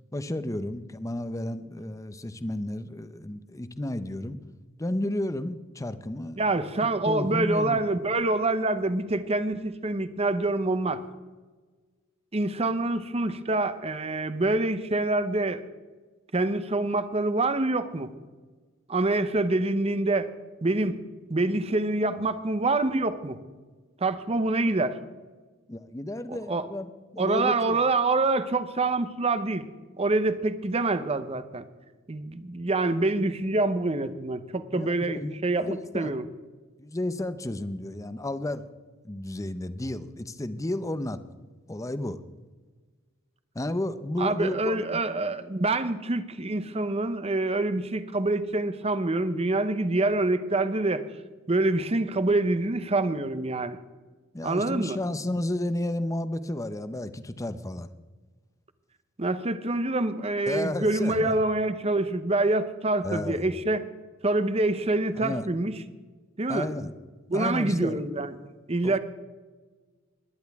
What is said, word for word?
Başarıyorum. Bana veren e, seçmenler e, ikna ediyorum. Döndürüyorum çarkımı. Ya sen o böyle olaylar, böyle olaylarda bir tek kendi seçmenimi ikna ediyorum olmaz. İnsanların sonuçta e, böyle şeylerde kendi savunmakları var mı yok mu? Anayasa delindiğinde benim belli şeyleri yapmak mı var mı yok mu? Tartışma buna gider. Ya gider de. O, o, oralar, oralar, oralar çok sağlam sular değil. Oraya da pek gidemezler zaten. Yani benim düşüncem bu en azından. Çok da böyle şey yapmak istemiyorum. Yüzeysel çözüm diyor. Yani al ver düzeyinde. Deal. It's the deal or not. Olay bu. Yani bu, bu abi bu, öyle, ben Türk insanının öyle bir şey kabul edeceğini sanmıyorum. Dünyadaki diğer örneklerde de böyle bir şeyin kabul edildiğini sanmıyorum yani. Ya anladın işte mı? Şansımızı deneyelim muhabbeti var ya. Belki tutar falan. Nasrettin Hoca da e, evet, gölü mayalamaya çalışmış. Belki tutarsa evet. diye. Eşe, sonra bir de eşeğine ters evet. binmiş. Değil mi? Aynen. Buna mı gidiyorum ben? İlla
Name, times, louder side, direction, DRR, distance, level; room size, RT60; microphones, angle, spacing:
voice 1, 0.1-4.4 4.8-6.4 7.0-7.8 25.7-26.9 27.1-27.8 34.7-36.1 36.8-38.6 39.0-41.2 41.7-42.2 43.5-45.0 54.3-57.9 60.5-61.3 63.0-63.4 65.2-65.5 66.5-66.9 67.3-68.0 68.8-69.0, left 1 dB, 15° left, 12 dB, 0.6 m, -32 dB
voice 2, 6.4-11.0 12.3-15.6 16.3-18.1 18.9-20.3 20.6-21.0 21.3-23.4 24.0-25.0 26.3-26.7 27.2-29.7 30.0-31.6 32.1-36.2 44.2-51.1 51.5-53.8 54.4-55.0 59.2-63.8 64.2-65.8 66.4-66.7 67.3-68.4 68.7-69.0, right 2 dB, 30° right, 11 dB, 0.7 m, -26 dB
21.0 x 10.5 x 3.5 m, 1.3 s
head